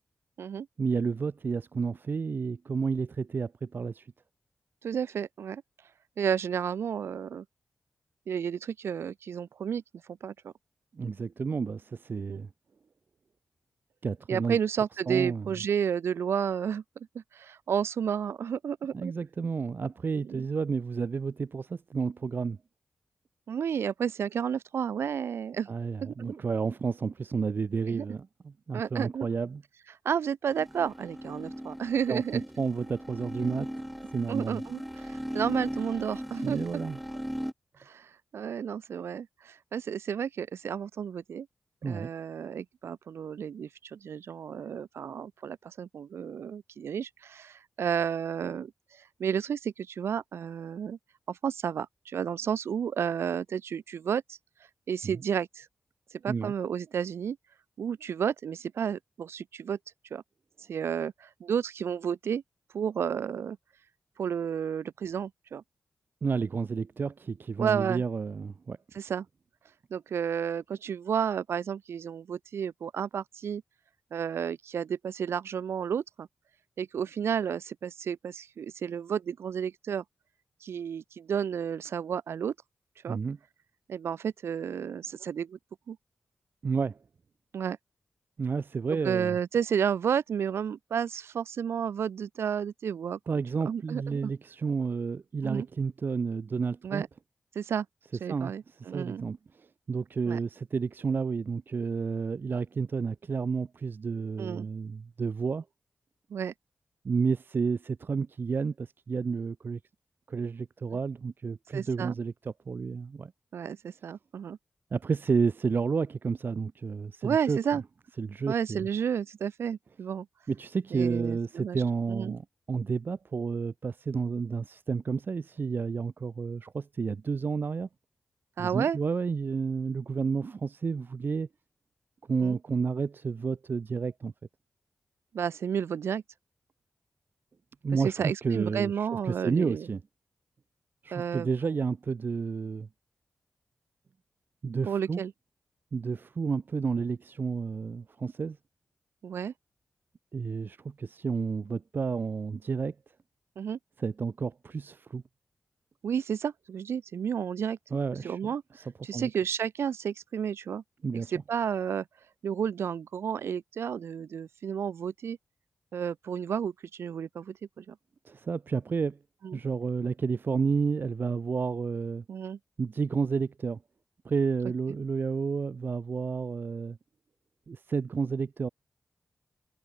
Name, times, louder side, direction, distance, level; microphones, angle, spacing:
voice 1, 0.8-4.1 11.0-12.5 14.0-14.6 15.1-15.5 18.9-22.6 25.7-29.6 32.1-33.7 34.1-34.6 36.4-37.0 41.8-42.1 55.0-55.2 56.3-56.5 66.2-68.8 83.1-83.4 86.6-87.0 88.4-89.4 93.3-97.0 98.3-98.5 98.9-99.4 99.9-105.6 107.0-109.8 110.3-113.3 114.9-117.6 118.2-118.9 120.5-127.9 128.6-131.5 132.3-134.3 137.8-140.0 141.0-142.9 144.6-145.2 145.9-148.6 150.3-152.9 154.0-155.2 157.9-158.4 158.7-159.3 161.0-161.3 168.3-169.2 169.5-172.2 172.8-173.8 174.2-177.0 177.7-178.7, right 5 dB, 55° right, 0.6 m, -31 dB
voice 2, 4.8-5.6 6.2-7.4 8.3-9.8 10.2-10.5 12.3-12.4 14.3-16.8 17.3-19.1 20.1-20.4 23.5-25.7 26.0-26.3 27.9-28.1 28.7-29.3 30.0-32.4 34.3-36.8 37.8-41.5 41.8-51.0 51.3-54.4 54.9-55.7 56.1-57.4 57.8-59.8 60.1-60.2 60.7-62.4 62.7-63.6 64.2-65.6 67.6-68.0 68.9-69.2 69.9-73.6 74.1-76.3 76.8-80.0 80.6-82.5 83.0-83.2 83.9-85.6 85.9-86.0 87.5-87.8 88.9-93.2 93.6-94.3 95.4-95.7 96.8-97.1 97.5-97.8 98.2-99.2 100.3-100.4 104.4-104.7 106.3-106.5 111.7-112.1 113.5-114.6 117.2-117.8 118.5-120.3 120.9-121.8 122.1-122.3 128.6-129.0 132.4-132.6 135.3-136.2 137.9-139.9 141.1-141.7 144.8-145.3 149.2-149.5 153.6-153.8 156.0-157.8 158.2-158.6 159.0-160.8 161.3-162.0 162.4-165.4 165.9-167.9 169.4-169.6 172.3-172.6, right 8 dB, 90° right, 1.3 m, -32 dB
sound 1, 30.5-37.5, equal, ahead, 0.8 m, -38 dB
cardioid pair, 65°, 4 cm